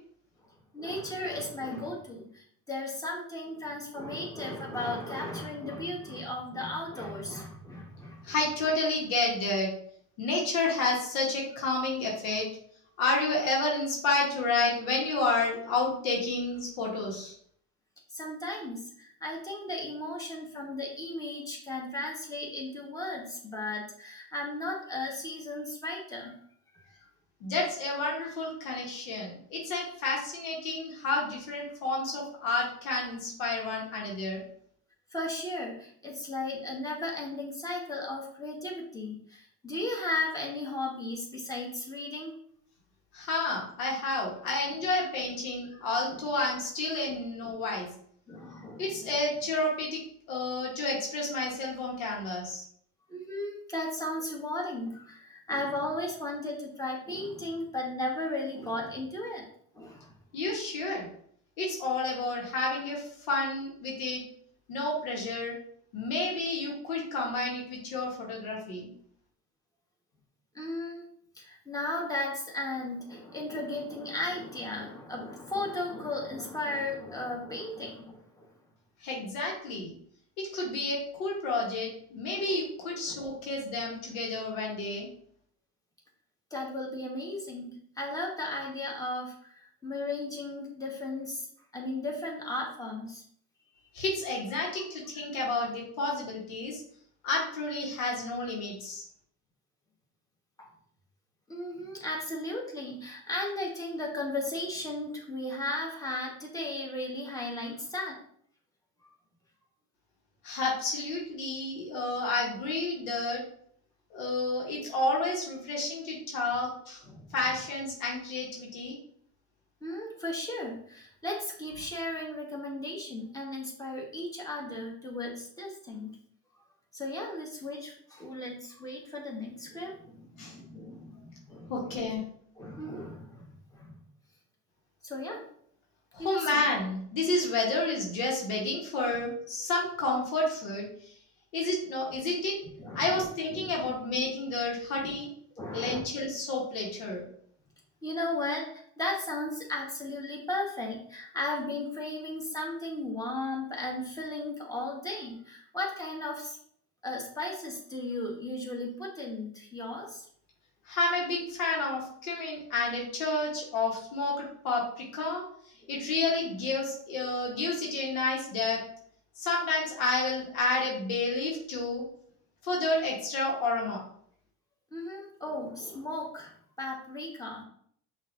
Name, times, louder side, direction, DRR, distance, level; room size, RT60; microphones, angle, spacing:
voice 1, 0.7-8.3 18.1-26.4 26.7-26.9 35.1-42.3 44.8-44.9 46.1-46.2 47.1-47.2 48.3-49.2 53.1-59.5 59.7-60.1 70.5-71.0 71.3-78.5 82.5-82.6 83.1-83.2 86.5-91.5 91.7-93.2 95.1-95.2 100.6-100.7 101.5-108.2 117.0-117.3 119.8-126.1 126.9-132.0 132.6-133.9 135.0-135.4 136.2-136.6 142.8-143.2 143.5-143.6 145.0-145.1 145.6-146.0 148.0-156.6 157.0-160.3 174.9-177.6, left 2 dB, 10° left, -1 dB, 1.4 m, -36 dB
voice 2, 8.2-9.7 10.2-12.5 13.0-17.3 27.4-34.4 43.1-47.9 48.8-50.0 50.3-52.6 60.3-61.1 61.6-64.2 64.7-65.5 65.9-68.9 79.0-79.9 80.4-85.1 93.9-96.8 97.2-99.0 110.4-113.4 114.1-117.0 117.3-119.0 130.4-130.5 131.7-132.2 136.1-140.9 141.5-142.5 142.9-145.3 145.7-147.2 160.9-165.4 165.9-168.8 169.4-172.0 172.6-174.0, left 2 dB, 85° left, -2 dB, 1.4 m, -30 dB
5.7 x 2.8 x 2.7 m, 0.63 s
supercardioid pair, 70°, 41 cm